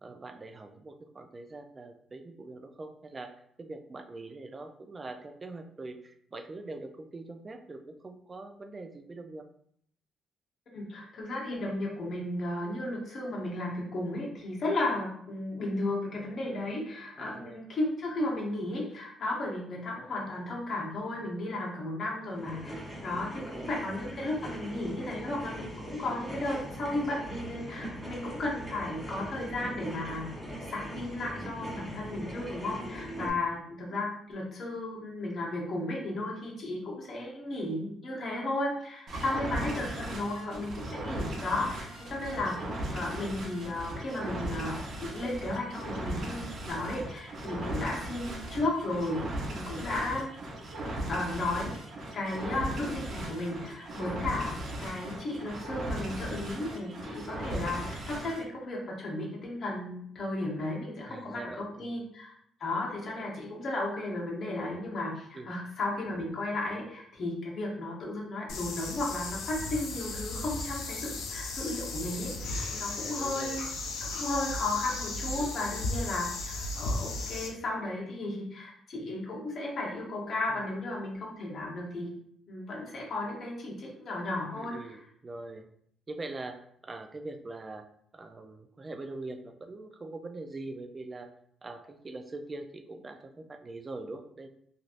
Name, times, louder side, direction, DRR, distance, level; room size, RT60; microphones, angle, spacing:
voice 1, 0.0-9.5 17.2-17.6 23.1-23.7 33.2-33.4 39.2-39.7 61.1-62.0 65.3-65.5 72.9-73.6 75.3-75.6 80.5-80.6 84.6-85.7 86.1-86.6 86.8-87.9 88.1-91.3 91.6-94.5, right 2 dB, 30° right, 7 dB, 0.4 m, -43 dB
voice 2, 10.7-30.3 30.7-42.6 42.9-49.2 49.5-50.3 51.1-51.7 52.1-54.5 54.8-62.3 62.6-73.7 74.1-82.1 82.5-84.7, left 2 dB, 55° left, -3 dB, 1.1 m, -34 dB
sound 1, 22.3-33.3, equal, ahead, 0.9 m, -41 dB
sound 2, 39.1-58.4, right 1 dB, 60° right, 0.9 m, -37 dB
sound 3, 68.5-77.5, left 2 dB, 85° left, 0.5 m, -35 dB
3.1 x 2.6 x 2.5 m, 0.67 s
cardioid pair, 90°, 0 cm